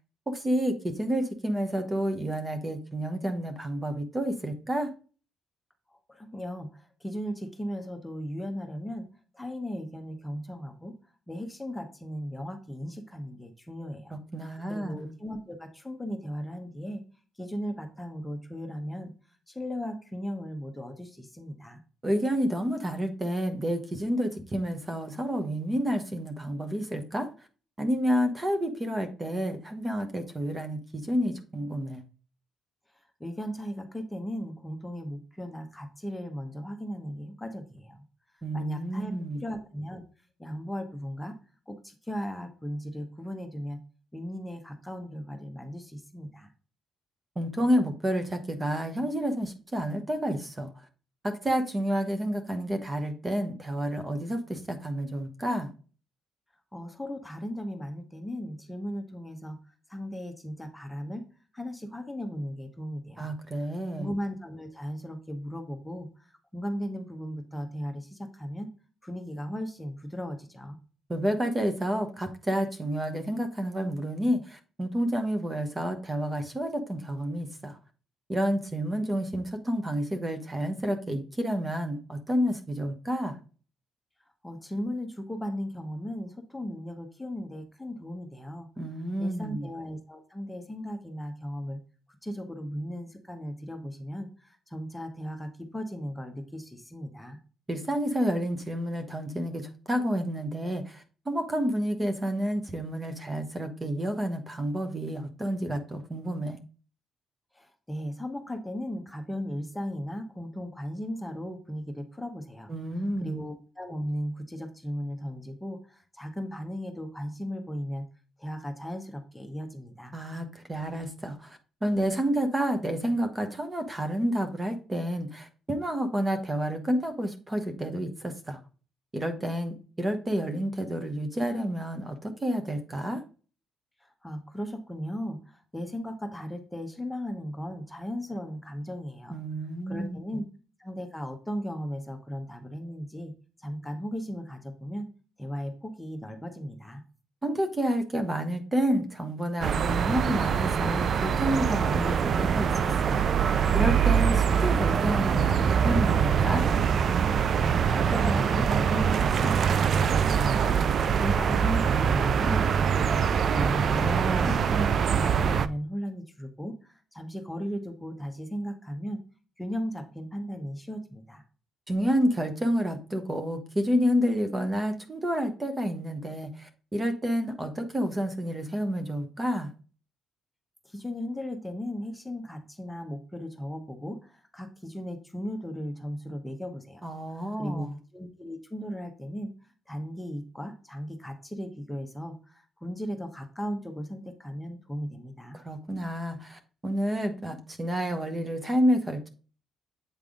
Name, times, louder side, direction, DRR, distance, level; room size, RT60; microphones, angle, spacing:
voice 1, 0.3-4.9 14.1-15.1 22.0-27.3 27.8-32.0 38.4-39.4 47.4-50.7 51.2-55.7 63.2-64.1 71.1-77.8 78.3-83.4 88.8-89.7 97.7-106.6 112.7-113.4 120.1-128.6 129.1-133.2 139.3-140.2 147.4-153.4 153.7-156.7 163.5-164.7 171.9-179.7 187.0-187.9 195.5-199.3, equal, 20° right, 7 dB, 1.0 m, -29 dB
voice 2, 6.1-9.1 9.3-11.0 11.3-14.2 14.7-17.0 17.4-19.1 19.5-21.8 33.2-38.0 38.5-40.0 40.4-41.4 41.7-43.8 44.1-46.5 56.7-59.6 59.9-61.2 61.5-63.3 64.0-68.7 69.0-70.8 84.4-88.7 89.2-91.8 92.2-97.4 107.5-112.7 113.2-118.1 118.4-120.1 134.0-139.4 139.9-140.4 140.8-145.1 145.4-147.0 157.6-163.7 164.3-169.2 169.6-171.4 180.8-187.1 187.6-189.5 189.9-195.6, equal, 10° left, 5 dB, 1.0 m, -36 dB
sound 1, 149.6-165.7, right 7 dB, 55° right, 0.4 m, -24 dB
8.1 x 3.4 x 3.7 m, 0.37 s
cardioid pair, 90°, 0 cm